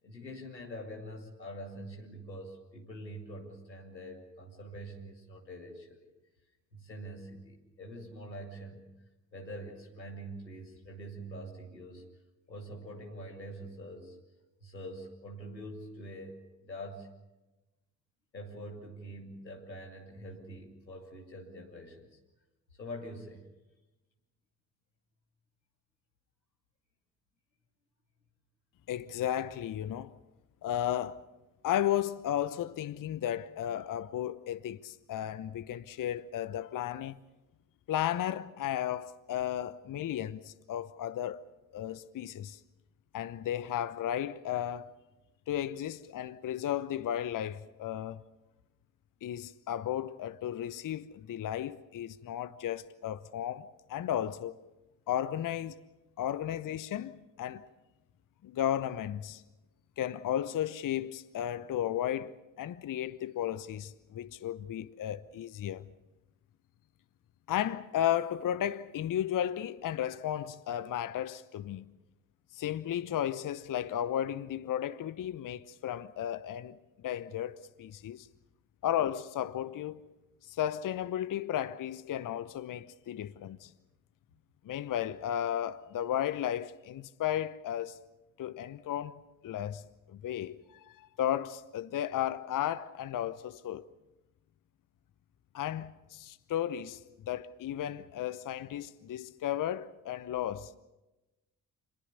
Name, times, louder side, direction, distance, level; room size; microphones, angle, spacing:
voice 1, 0.0-6.1 6.7-8.9 9.3-12.0 12.5-14.2 14.6-17.1 18.3-22.2 22.7-23.4, equal, 90° left, 2.6 m, -45 dB
voice 2, 28.9-30.1 30.6-31.2 31.6-37.2 37.9-41.4 41.7-42.6 43.1-44.9 45.5-48.2 49.2-54.6 55.1-55.8 56.2-57.7 58.4-59.4 60.0-65.9 67.5-71.8 72.5-78.3 78.8-80.1 80.4-83.7 84.6-88.0 88.4-93.9 95.5-100.8, left 11 dB, 40° left, 1.0 m, -34 dB
27.5 x 20.5 x 6.8 m
figure-of-eight pair, 45°, 50 cm